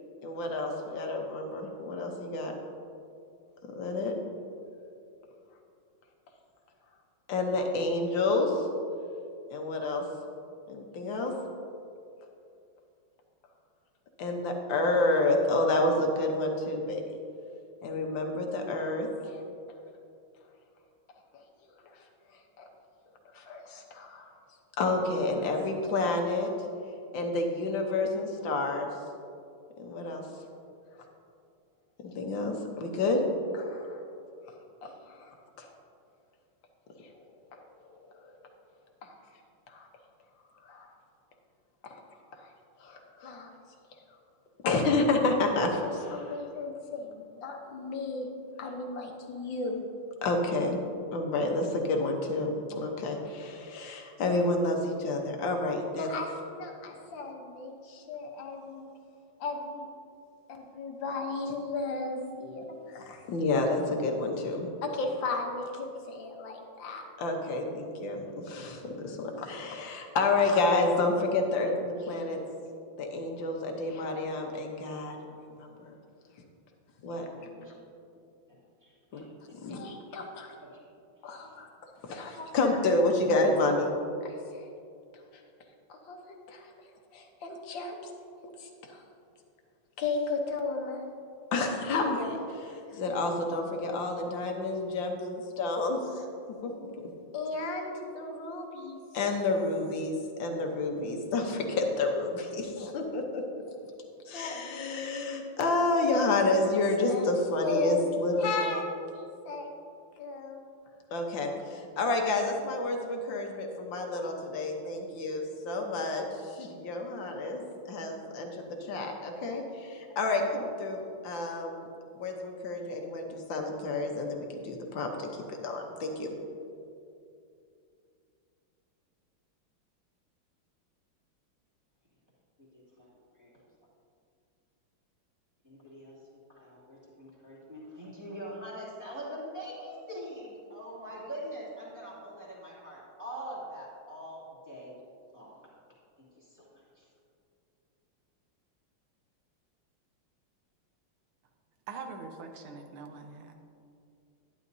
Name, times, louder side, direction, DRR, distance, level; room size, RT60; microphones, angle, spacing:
voice 1, 0.2-2.5 3.7-4.1 7.3-8.7 9.5-10.0 10.7-11.3 14.2-17.2 17.8-19.4 22.6-22.7 23.3-24.3 24.8-26.5 27.1-28.9 29.8-30.2 32.0-33.2 33.5-34.0 34.8-35.3 35.6-35.7 37.5-37.7 39.0-39.1 39.7-39.9 40.6-40.9 41.8-42.0 42.8-43.5 44.6-48.3 48.6-49.8 50.2-50.8 51.1-58.8 59.4-59.9 60.5-72.4 73.0-76.0 77.0-77.3 79.1-79.2 79.6-80.5 81.2-81.7 82.0-83.9 84.2-84.3 85.9-86.2 86.5-86.7 87.1-88.1 88.6-89.0 90.0-91.0 91.5-96.3 96.6-97.0 97.3-103.4 104.3-108.8 109.1-109.7 110.2-110.6 111.1-117.6 117.9-121.9 122.1-126.4, left 2 dB, 65° left, 2 dB, 1.7 m, -30 dB
voice 2, 77.1-77.8 78.5-79.2 80.1-80.8 81.2-81.5 82.4-82.5 132.7-133.6 135.6-136.2 136.5-145.0 145.3-145.6 146.3-147.1, equal, 10° right, -7 dB, 2.3 m, -44 dB
voice 3, 151.9-153.5, right 4 dB, 90° right, 5 dB, 1.7 m, -43 dB
11.5 x 11.0 x 2.7 m, 2.5 s
omnidirectional pair, 2.3 m